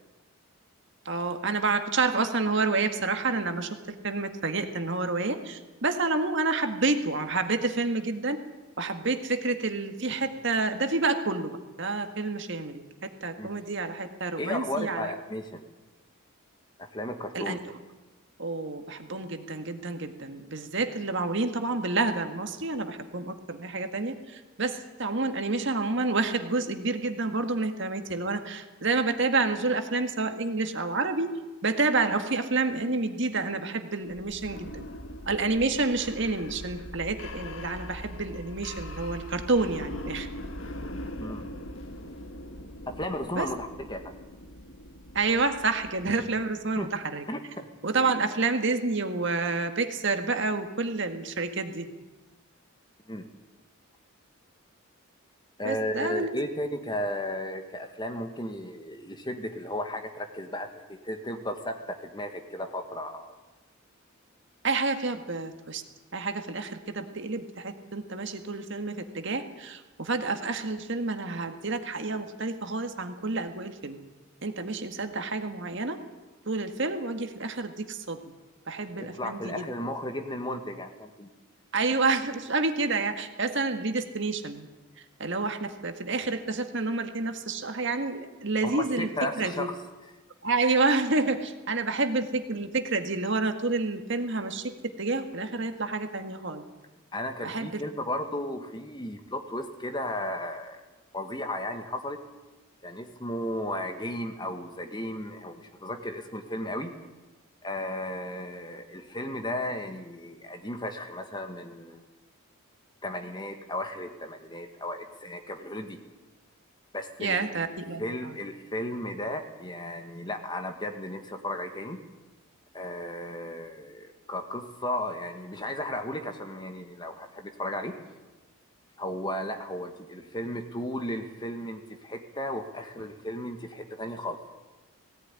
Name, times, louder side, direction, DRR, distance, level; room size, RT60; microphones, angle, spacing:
voice 1, 1.0-8.4 8.8-15.1 17.3-17.6 18.4-31.3 31.6-34.8 35.3-40.3 43.3-43.5 45.1-47.2 47.8-51.9 55.6-56.3 64.6-65.8 66.1-74.0 74.4-76.0 76.4-78.2 78.7-79.7 81.7-84.7 85.2-89.1 89.4-89.7 90.4-94.7 95.0-96.6 97.4-97.8 117.2-118.3, right 3 dB, 55° right, 7 dB, 1.8 m, -29 dB
voice 2, 14.4-15.6 16.8-17.6 41.2-41.5 42.9-44.2 46.8-46.9 47.3-47.7 53.1-53.3 55.6-63.3 79.0-81.3 88.6-89.8 97.1-100.8 101.1-102.2 102.8-106.9 107.6-112.0 113.0-116.0 116.9-117.4 118.0-122.0 122.7-127.9 129.0-134.4, left 1 dB, 20° left, 6 dB, 1.7 m, -34 dB
sound 1, 34.1-46.8, equal, 65° left, 1.6 m, -41 dB
19.0 x 17.5 x 9.9 m, 1.1 s
head